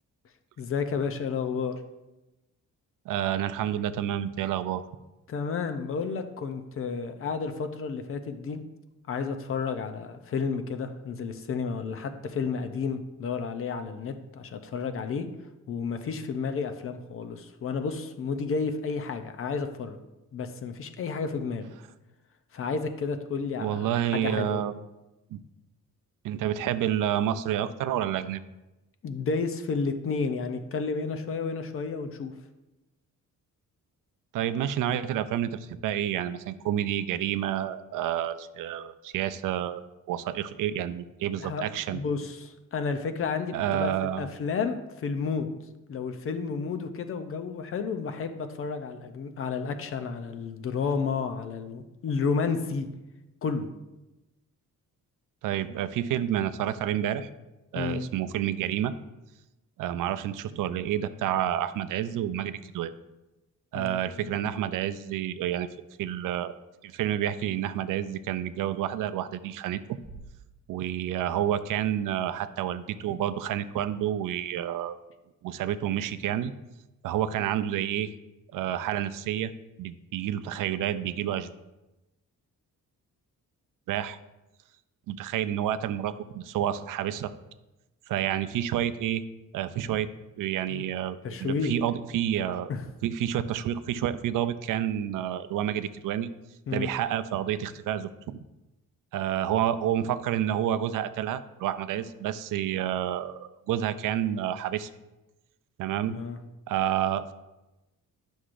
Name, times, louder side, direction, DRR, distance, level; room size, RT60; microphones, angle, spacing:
voice 1, 0.6-1.8 5.3-8.6 9.1-15.3 15.7-20.0 20.3-21.7 22.5-24.6 29.0-32.3 41.4-45.5 45.9-52.9 53.4-53.7 57.7-58.1 63.7-64.5 90.7-90.8 91.2-91.7 92.7-92.8 96.7-96.9 106.1-106.4, left 5 dB, 40° left, 8 dB, 0.5 m, -31 dB
voice 2, 3.1-4.8 23.6-24.7 25.3-25.4 26.2-28.4 34.3-39.8 40.1-42.0 43.5-44.3 55.4-57.3 57.7-58.9 59.8-62.9 63.7-65.7 66.0-66.5 66.8-70.0 70.7-75.0 75.4-76.5 77.0-78.1 78.5-79.5 79.8-81.5 83.9-84.2 85.1-87.3 88.1-89.2 89.5-90.1 90.4-92.7 93.0-96.3 96.7-98.4 99.1-104.9 105.8-106.2 106.7-107.3, right 11 dB, 75° right, 13 dB, 0.5 m, -29 dB
sound 1, 70.0-71.5, right 3 dB, 45° right, 1.1 m, -50 dB
9.9 x 6.1 x 2.5 m, 1.0 s
cardioid pair, 170°, 33 cm